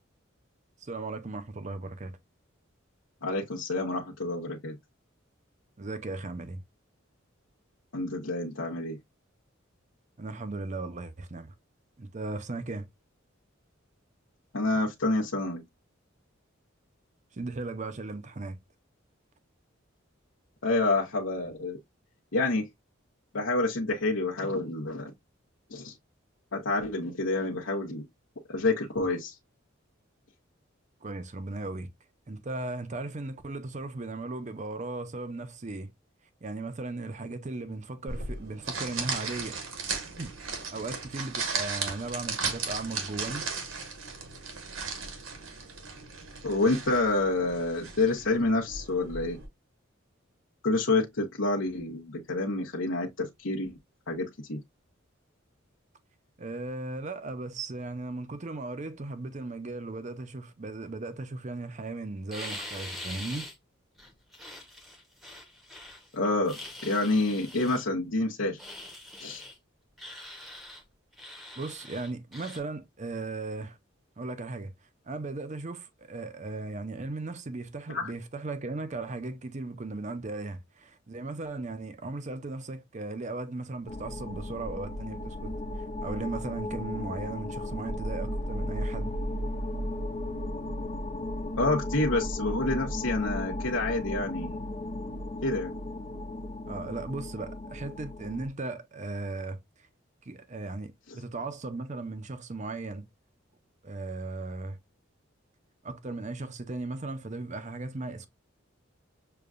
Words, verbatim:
السلام عليكم ورحمة الله وبركاته. عليكم السلام ورحمة الله وبركاته. ازيك يا أخي عامل ايه؟ الحمد لله، انت عامل ايه؟ أنا الحمد لله والله في نعمة. أنت في سنة كام؟ انا في تانية ثانوي. شد حيلك بقى عشان الامتحانات. ايوه حب... يعني بحاول اشد حيلي وبحاول اتعلم كده، يعني بحاول اذاكر كويس. كويس، ربنا يقويك. أنت أنت عارف إن كل تصرف بنعمله بيبقى وراه سبب نفسي. يعني مثلا الحاجات اللي بنفكر في بنفكر إنها عادية أوقات كتير بتبقى نابعة من حاجات أعمق جوانا. وانت دارس علم نفس ولا ايه؟ كل شوية تطلع لي بكلام يخليني اعيد تفكيري في حاجات كتير. أه لا، بس يعني أنا من كتر ما قريت وحبيت المجال وبدأت أشوف بدأت أشوف يعني الحياة من زاوية مختلفة، فاهمني؟ اه، يعني ايه مثلا؟ اديني مثال. بص يعني مثلا أه اقول لك على حاجه. انا بدات اشوف أه أه يعني علم النفس بيفتح بيفتح لك عينك على حاجات كتير كنا بنعدي عليها. زي مثلا يعني عمر سالت نفسك أه ليه اوقات مثلا بتتعصب بسرعه واوقات تانية بتسكت، او ليه مثلا كلمه معينه من شخص معين تضايقك اكتر من اي حد. اه كتير، بس بقول لنفسي انا كده عادي يعني، كده يعني. اه لا، بص بقى حته ان انت أه ك- آه، يعني بتتعصب مثلا من شخص معين أه اكتر من اي شخص تاني مثلا، فده بيبقى حاجه اسمها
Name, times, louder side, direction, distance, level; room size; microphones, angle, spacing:
voice 1, 0.8-2.2 5.8-6.6 10.2-11.5 12.0-12.9 17.3-18.6 31.0-31.9 32.3-35.9 36.4-39.6 40.1-43.5 56.4-63.5 71.6-73.8 74.2-74.7 75.0-89.1 96.7-99.6 100.2-103.1 103.8-104.8 105.8-108.3, right 3 dB, 35° right, 0.6 m, -37 dB
voice 2, 3.2-4.8 7.9-9.0 14.5-15.6 20.6-21.8 22.3-22.7 23.3-25.1 25.7-26.0 26.5-28.0 28.5-29.4 46.4-49.4 50.6-53.8 54.1-54.6 66.1-66.5 66.8-68.6 69.2-69.4 77.9-78.1 91.6-94.6 95.4-95.7 101.1-101.2, left 2 dB, 75° left, 0.9 m, -28 dB
sound 1, 38.1-49.5, right 4 dB, 85° right, 1.4 m, -36 dB
sound 2, 62.3-63.6 64.0-66.1 66.5-67.9 68.6-69.6 70.0-70.8 71.1-72.6, left 1 dB, ahead, 0.8 m, -43 dB
sound 3, 83.9-98.5, left 1 dB, 30° left, 0.4 m, -35 dB
6.7 x 2.3 x 2.4 m
head